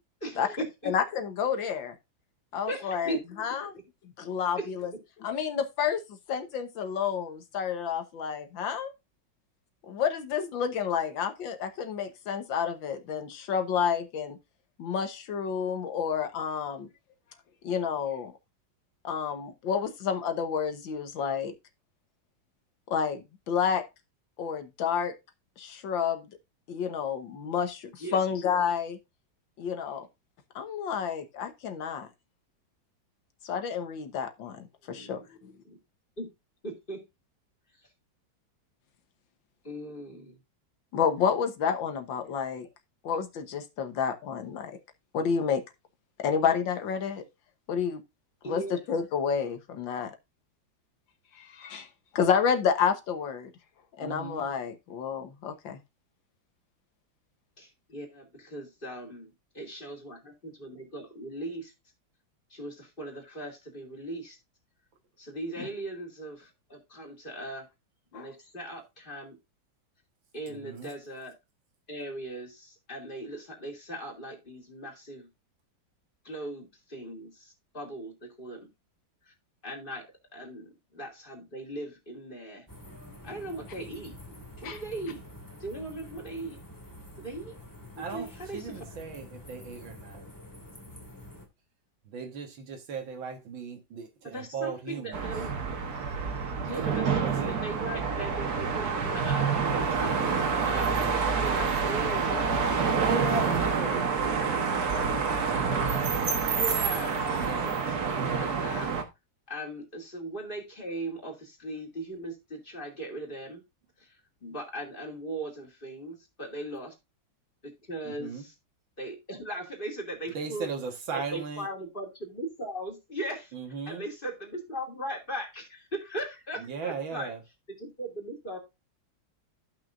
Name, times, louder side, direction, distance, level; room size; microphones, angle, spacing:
voice 1, 0.2-0.9 2.7-3.2 4.6-4.7 28.0-28.2 34.9-35.3 35.6-35.8 36.2-36.3 36.6-37.0 39.6-40.4 48.4-48.8 57.6-61.7 62.5-64.4 65.2-67.7 68.1-69.4 70.3-71.3 71.9-75.3 76.2-78.7 79.3-79.4 79.6-80.1 80.3-82.6 83.2-84.1 84.6-85.2 85.6-86.6 87.2-87.5 88.0-89.0 94.2-95.5 96.6-102.8 106.2-108.9 109.5-113.6 114.0-116.9 117.6-118.5 119.0-120.7 121.1-123.5 123.9-127.3 127.7-128.6, right 1 dB, 25° left, 2.9 m, -39 dB
voice 2, 0.9-2.0 2.5-3.7 4.2-4.9 5.2-6.0 6.3-8.9 9.9-14.4 14.8-16.9 17.6-18.3 19.0-21.5 22.9-23.8 24.4-25.1 25.6-26.2 26.7-29.0 29.6-30.1 30.6-32.1 33.4-35.5 40.9-42.7 43.0-44.7 45.1-45.6 46.2-47.2 47.7-48.0 48.4-50.1 51.4-51.9 52.1-53.5 54.0-55.8 65.6-65.7 68.1-68.3 84.6-84.8, left 7 dB, 75° left, 1.8 m, -30 dB
voice 3, 54.0-54.5 70.5-70.9 88.0-88.3 88.5-90.2 92.1-95.2 96.6-96.7 97.2-97.6 103.0-106.1 107.4-107.8 118.1-118.4 120.3-121.7 123.5-124.0 126.7-127.4, right 5 dB, 80° right, 2.3 m, -37 dB
sound 1, 82.7-91.5, left 1 dB, 10° left, 1.8 m, -47 dB
sound 2, 95.1-109.0, right 5 dB, 55° right, 1.8 m, -28 dB
14.0 x 5.9 x 2.5 m
omnidirectional pair, 2.1 m